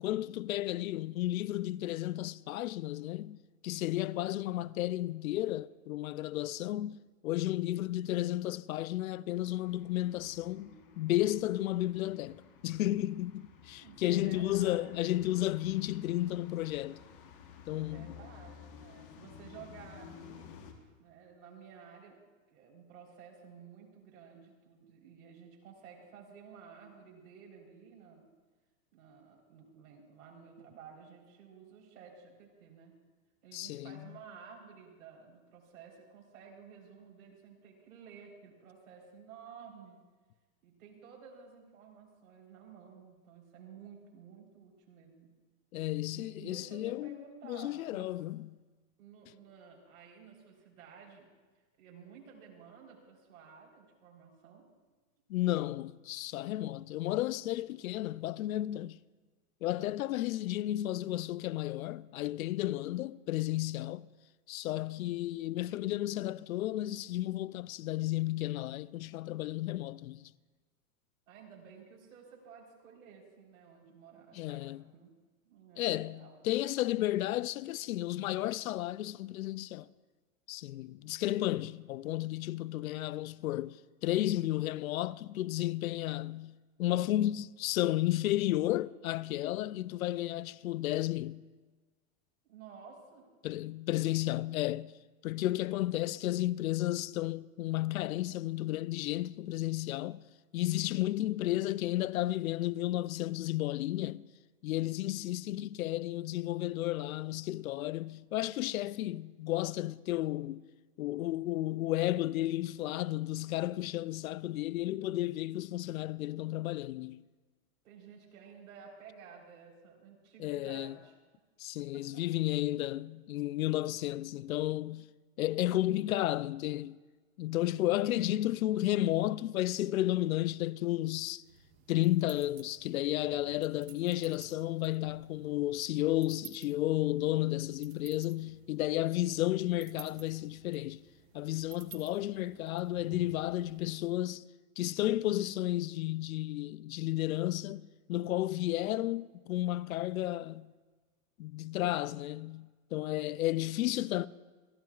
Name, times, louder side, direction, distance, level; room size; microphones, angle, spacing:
voice 1, 0.0-3.4 3.6-17.0 17.7-18.1 33.5-34.0 45.7-47.2 47.5-48.5 55.3-59.0 59.6-64.1 64.5-70.3 74.3-74.8 75.8-79.9 80.5-86.5 86.8-91.4 93.4-94.9 95.2-100.2 100.5-104.2 104.6-110.6 111.0-117.2 120.4-120.9 121.6-125.1 125.4-127.0 127.4-131.4 131.9-141.0 141.3-144.4 144.8-150.7 151.4-154.3, left 15 dB, 75° left, 0.5 m, -33 dB
sound 1, 9.3-20.7, left 7 dB, 40° left, 1.3 m, -53 dB
voice 2, 13.8-14.9 17.7-20.6 21.0-22.2 22.5-28.3 28.9-32.9 33.4-40.0 40.6-45.3 46.1-48.1 49.0-51.3 51.8-54.7 71.3-75.1 75.4-76.4 92.4-93.3 117.8-121.2 121.9-122.2 127.9-128.1 153.5-153.6, right 6 dB, 80° right, 4.1 m, -53 dB
sound 2, 131.4-143.9, right 9 dB, 50° right, 1.7 m, -55 dB
28.5 x 12.0 x 2.4 m
supercardioid pair, 180°, 42 cm